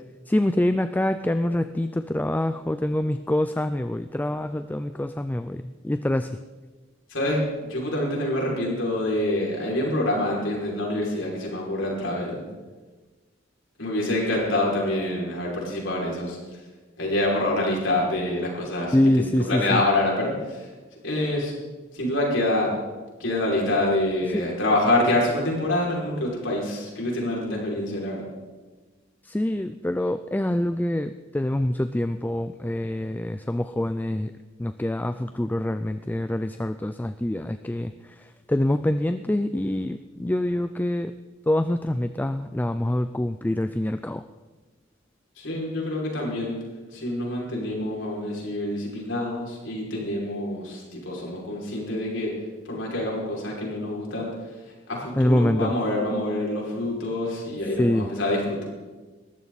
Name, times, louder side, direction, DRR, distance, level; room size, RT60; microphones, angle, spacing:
voice 1, 0.3-6.4 18.9-19.8 24.3-24.4 29.2-34.3 34.6-41.1 41.5-44.2 55.2-55.7 57.8-58.1, left 1 dB, 10° left, 10 dB, 0.4 m, -25 dB
voice 2, 7.1-12.4 13.8-16.6 17.0-20.7 21.0-21.5 21.9-22.7 23.2-28.2 45.4-46.5 46.9-52.3 52.7-54.3 54.7-58.6, left 1 dB, 70° left, -3 dB, 5.8 m, -26 dB
21.0 x 14.0 x 4.1 m, 1.3 s
head